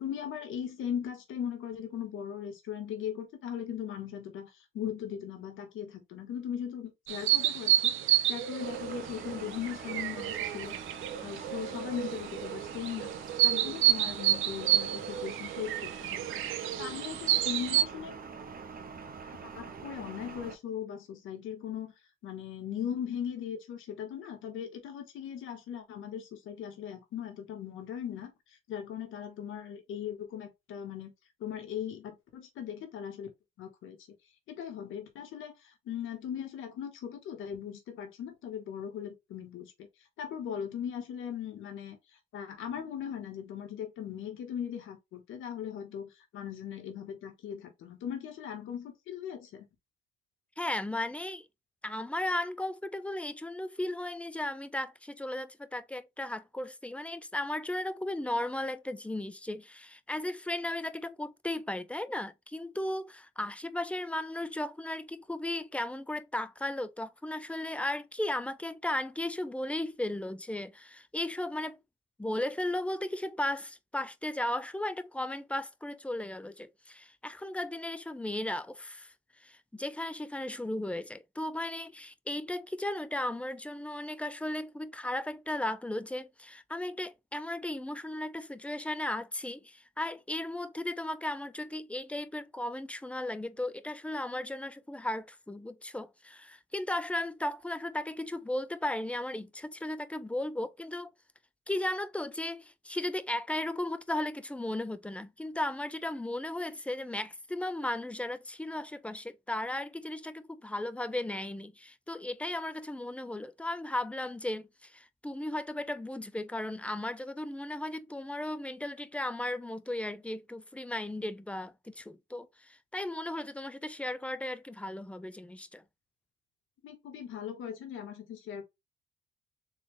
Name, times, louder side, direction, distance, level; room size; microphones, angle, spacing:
voice 1, 0.0-8.0 8.3-10.8 11.2-13.1 13.4-16.3 16.8-18.1 19.3-21.9 22.2-28.3 28.7-31.1 31.4-33.3 33.6-34.0 34.5-39.7 40.2-42.0 42.3-49.7 126.8-128.6, left 9 dB, 80° left, 1.4 m, -39 dB
sound 1, 7.1-17.8, right 12 dB, 85° right, 0.6 m, -29 dB
sound 2, 8.6-20.6, right 5 dB, 45° right, 1.0 m, -45 dB
voice 2, 50.6-51.5 51.8-71.8 72.2-79.1 79.4-101.1 101.7-125.8, left 1 dB, 5° left, 0.5 m, -36 dB
4.0 x 3.5 x 3.2 m
cardioid pair, 90°, 20 cm